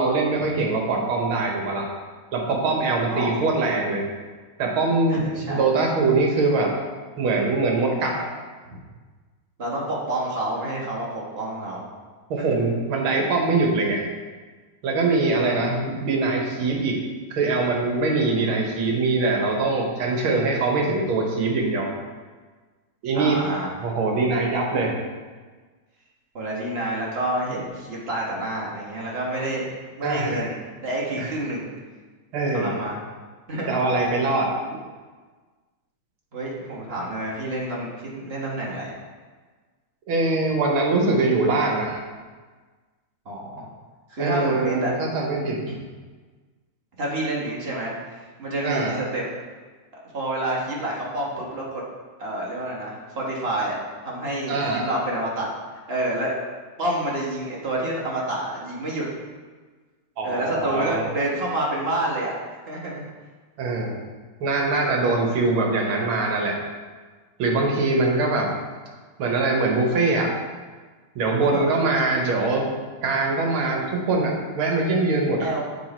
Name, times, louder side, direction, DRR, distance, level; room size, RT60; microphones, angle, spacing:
voice 1, 0.0-1.9 2.3-4.0 4.6-6.7 7.2-8.3 12.3-14.1 14.8-17.0 17.3-21.9 23.0-23.4 23.8-24.9 30.0-30.5 31.2-31.3 32.3-32.7 33.7-34.5 40.1-42.0 44.2-45.6 48.6-48.9 54.5-54.9 60.2-61.1 63.6-64.0 64.4-66.6 67.4-68.5 69.2-70.3 71.2-72.6 73.0-75.5, right 3 dB, 75° right, 0 dB, 1.8 m, -23 dB
voice 2, 3.1-3.4 5.1-5.7 8.7-8.8 9.6-11.9 12.4-12.7 15.5-15.8 23.1-23.7 26.3-29.7 30.0-30.6 30.8-31.7 32.5-33.0 33.5-33.8 36.3-38.9 43.2-43.7 44.1-44.9 45.7-45.8 47.0-49.2 50.1-51.8 52.2-53.8 54.0-55.5 55.9-56.4 56.8-59.1 60.2-62.3 62.7-63.1 67.8-68.2 71.4-71.7 75.4-75.6, right 1 dB, 35° right, -4 dB, 1.3 m, -28 dB
7.8 x 3.6 x 4.3 m, 1.4 s
omnidirectional pair, 2.3 m